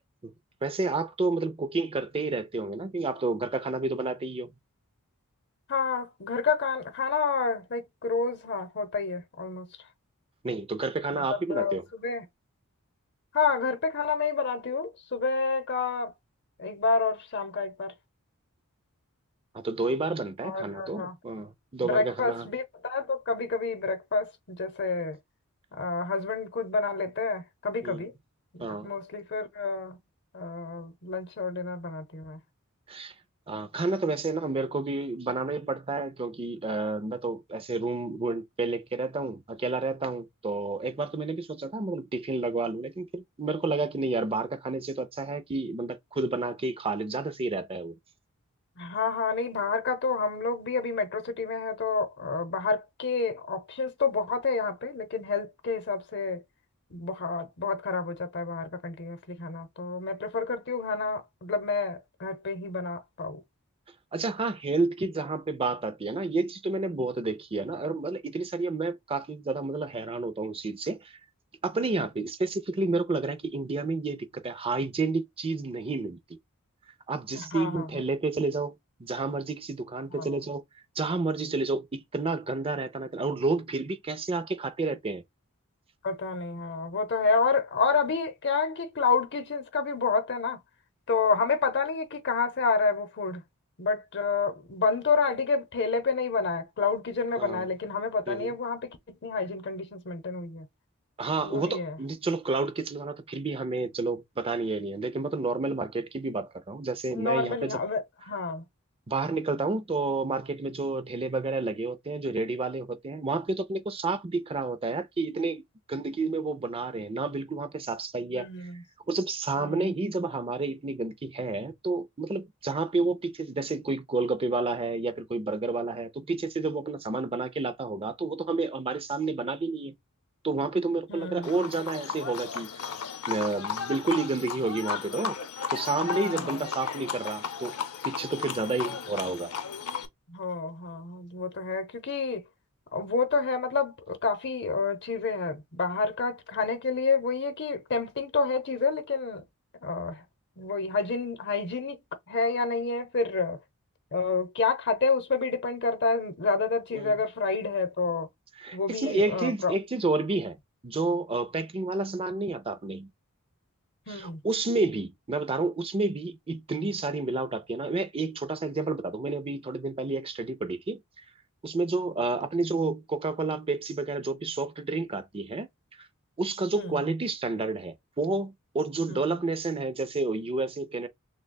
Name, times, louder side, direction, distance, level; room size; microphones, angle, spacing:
voice 1, 0.6-4.5 10.4-11.8 19.5-22.5 27.8-28.1 28.6-28.9 32.9-33.1 33.5-47.9 64.1-71.2 71.6-76.4 77.1-80.6 81.0-85.2 97.4-97.7 98.3-98.5 101.2-107.8 109.1-115.6 115.9-118.7 119.1-129.9 130.4-132.8 133.3-135.4 135.7-137.8 138.0-139.5 156.9-157.2 158.6-160.6 160.8-163.1 164.1-171.2 171.6-175.7 176.0-176.1 176.4-181.1, right 3 dB, 25° right, 0.5 m, -30 dB
voice 2, 5.7-9.7 11.1-12.2 13.3-16.1 16.6-17.9 20.4-21.2 21.8-25.2 25.7-28.1 28.6-30.0 30.3-32.4 48.8-56.4 56.9-63.4 77.3-78.0 80.1-80.3 86.0-90.6 91.1-93.4 93.8-100.7 101.4-102.0 107.1-108.6 118.3-118.8 119.6-119.9 131.1-131.5 136.1-136.6 140.3-142.4 142.9-149.4 149.8-150.2 150.6-153.6 154.1-158.3 158.7-159.8 164.1-164.4 176.7-177.0 179.1-179.4, left 4 dB, 55° left, 0.8 m, -29 dB
Livestock farm animals working animals, 131.4-140.1, left 6 dB, 90° left, 0.6 m, -34 dB
6.2 x 2.2 x 2.2 m
head